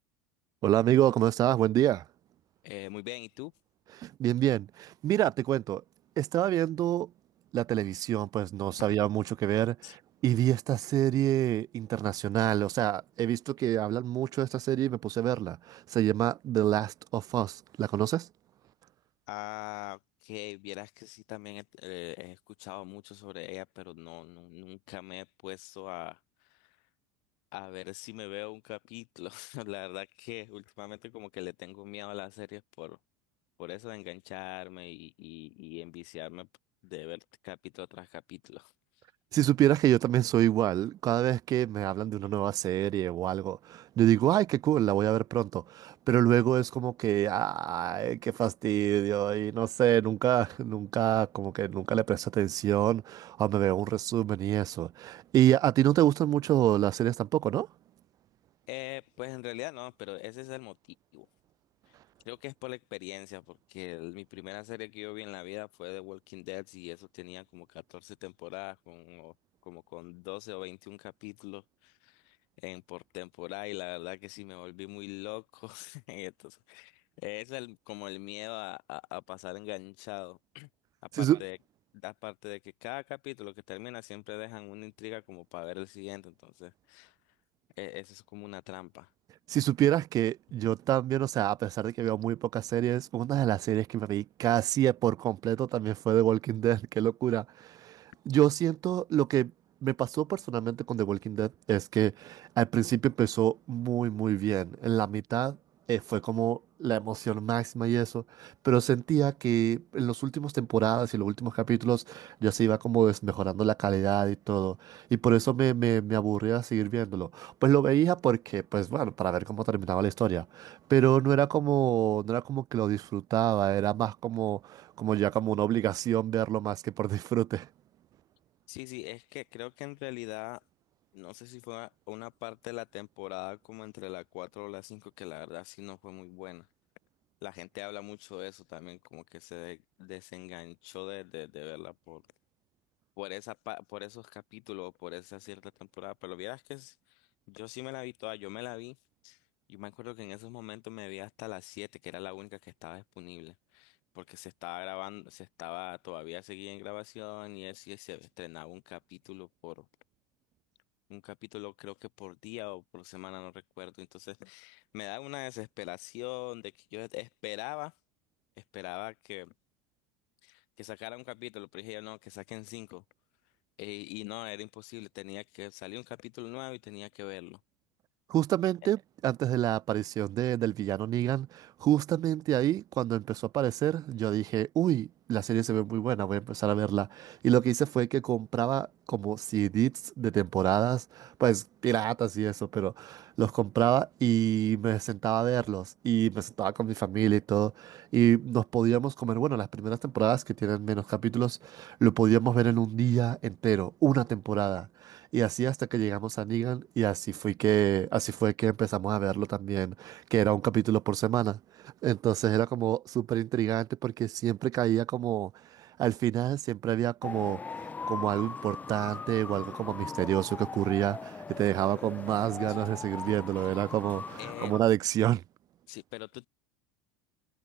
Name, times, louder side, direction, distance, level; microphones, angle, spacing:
voice 1, 0.6-2.0 4.0-5.8 6.2-7.1 7.5-9.8 10.2-18.3 39.3-57.7 81.1-81.4 89.5-99.5 99.8-105.6 105.9-127.7 178.3-211.6 211.8-225.4, right 12 dB, 45° right, 1.2 m, -27 dB
voice 2, 2.6-3.5 9.8-10.0 19.3-26.8 27.5-33.0 33.6-36.5 36.8-39.0 58.7-60.8 61.1-61.3 61.9-62.0 62.2-69.3 69.7-80.7 81.2-81.6 82.0-87.2 87.8-89.1 128.7-130.6 131.1-136.7 137.4-142.2 143.2-149.0 149.2-149.4 149.7-159.8 161.1-168.0 168.6-169.5 170.4-173.0 173.8-177.6 178.8-178.9 222.7-222.8 223.2-223.4 223.6-223.8 224.4-224.7 225.9-226.5, left 39 dB, 65° left, 5.0 m, -42 dB
sound 1, 217.2-224.8, left 5 dB, 20° left, 0.8 m, -39 dB
hypercardioid pair, 100°, 9 cm